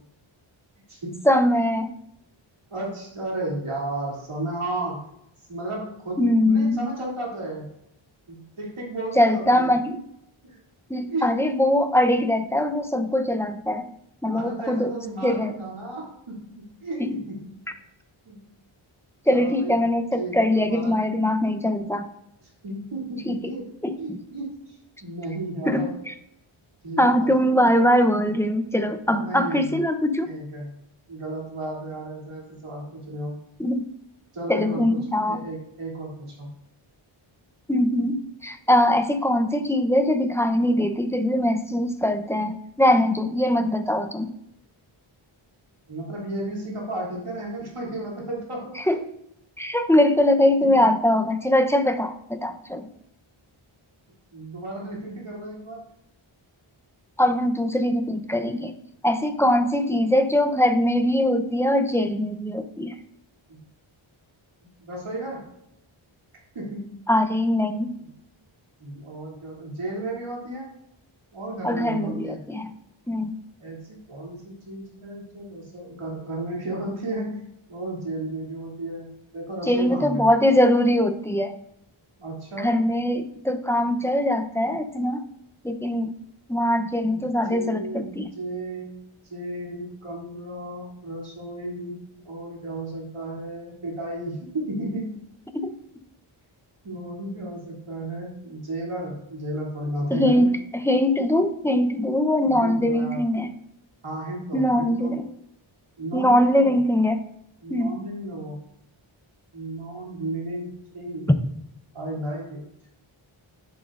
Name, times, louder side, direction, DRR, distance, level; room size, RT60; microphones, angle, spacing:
voice 1, 1.2-1.9 6.2-6.8 9.2-10.0 10.9-13.9 14.2-14.9 15.2-15.5 17.0-17.2 19.3-22.1 23.3-23.4 23.8-24.2 25.7-25.8 27.0-30.3 33.6-33.8 34.5-35.4 37.7-44.3 48.9-49.0 49.6-52.9 57.2-58.7 59.0-63.0 67.1-67.9 71.6-72.7 73.1-73.3 79.7-81.5 82.6-85.2 85.6-86.1 86.5-88.3 95.5-95.7 100.1-100.5 100.7-103.5 104.5-105.3 106.1-107.2 107.7-107.9 111.3-111.4, left 1 dB, 5° left, 7 dB, 0.8 m, -22 dB
voice 2, 2.7-5.0 5.5-7.7 8.3-9.7 10.4-10.6 11.1-11.3 14.3-17.5 18.2-18.4 19.3-19.8 20.1-20.9 22.6-23.7 24.0-25.9 26.8-27.6 29.1-29.8 30.2-30.7 31.1-33.4 34.3-35.0 35.2-36.5 45.9-49.1 50.6-50.9 54.3-55.8 63.5-63.6 64.8-65.4 66.5-66.9 68.8-70.7 71.3-72.4 73.6-77.4 77.7-80.3 82.2-82.8 87.1-87.2 87.5-95.1 95.6-95.7 96.8-100.5 102.4-103.2 104.0-105.1 106.0-106.8 107.6-108.6 109.5-111.3 111.9-112.7, right 1 dB, 85° right, -4 dB, 3.1 m, -33 dB
10.5 x 9.2 x 2.6 m, 0.79 s
wide cardioid pair, 80°, 49 cm